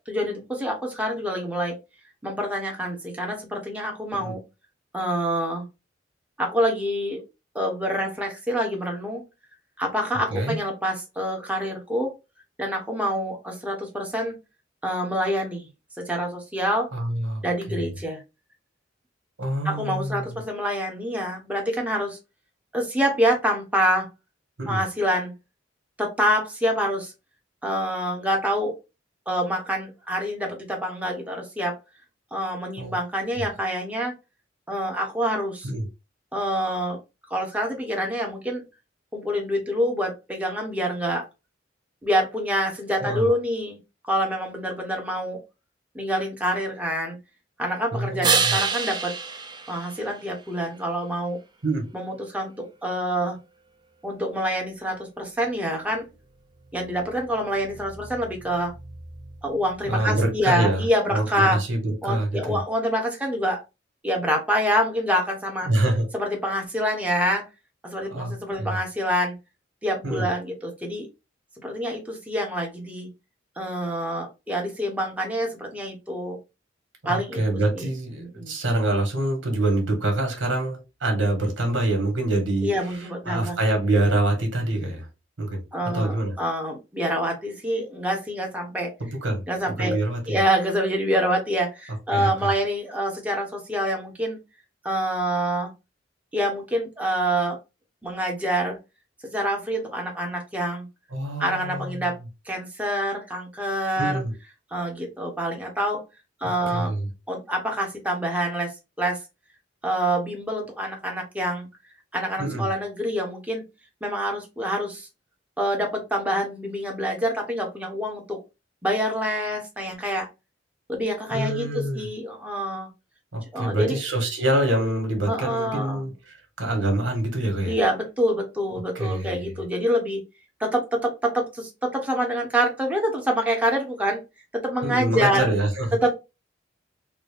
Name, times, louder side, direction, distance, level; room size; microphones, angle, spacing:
voice 1, 0.0-1.7 2.2-4.4 4.9-5.6 6.4-7.2 7.5-9.2 9.8-12.1 12.6-14.4 14.8-15.7 16.1-16.9 17.4-18.2 19.6-22.2 22.7-24.1 24.7-25.3 26.0-27.1 27.6-28.7 29.3-31.7 32.3-34.1 34.7-35.7 36.3-37.0 37.3-38.6 39.1-41.2 42.0-43.8 44.1-45.4 45.9-47.2 47.6-49.1 49.7-51.4 51.9-53.4 54.0-56.1 56.7-58.7 59.4-61.6 62.0-63.6 64.0-65.7 66.1-67.4 67.8-69.3 69.8-71.1 71.6-73.1 73.6-76.4 77.0-77.4 77.7-77.9 78.2-78.5 82.6-83.6 85.7-88.9 89.5-90.0 90.3-94.4 94.8-95.7 96.3-97.6 98.0-98.8 99.3-100.9 101.4-102.2 102.5-104.2 104.7-106.0 106.4-106.9 107.3-108.7 109.0-109.2 109.8-111.7 112.1-113.6 114.0-115.1 115.6-118.4 118.8-120.3 120.9-122.9 123.5-124.0 125.3-126.1 127.6-130.2 130.6-134.2 134.5-135.5 135.9-136.1, equal, 10° right, 1.1 m, -26 dB
voice 2, 16.9-17.8 19.4-20.4 24.6-24.8 32.8-32.9 35.6-35.9 43.0-43.3 47.9-48.6 51.6-51.9 59.8-60.8 61.1-62.6 65.6-66.1 68.1-68.8 70.0-70.3 77.0-85.1 85.4-85.6 85.9-86.4 89.0-89.4 89.8-90.4 92.1-92.5 101.1-102.3 104.0-104.3 106.7-107.1 112.4-112.7 121.3-122.1 123.3-127.7 128.9-129.6 134.8-135.9, right 1 dB, 75° right, 1.5 m, -26 dB
sound 1, 48.2-50.8 56.5-60.5, right 5 dB, 25° right, 0.4 m, -30 dB
4.0 x 2.2 x 3.4 m
head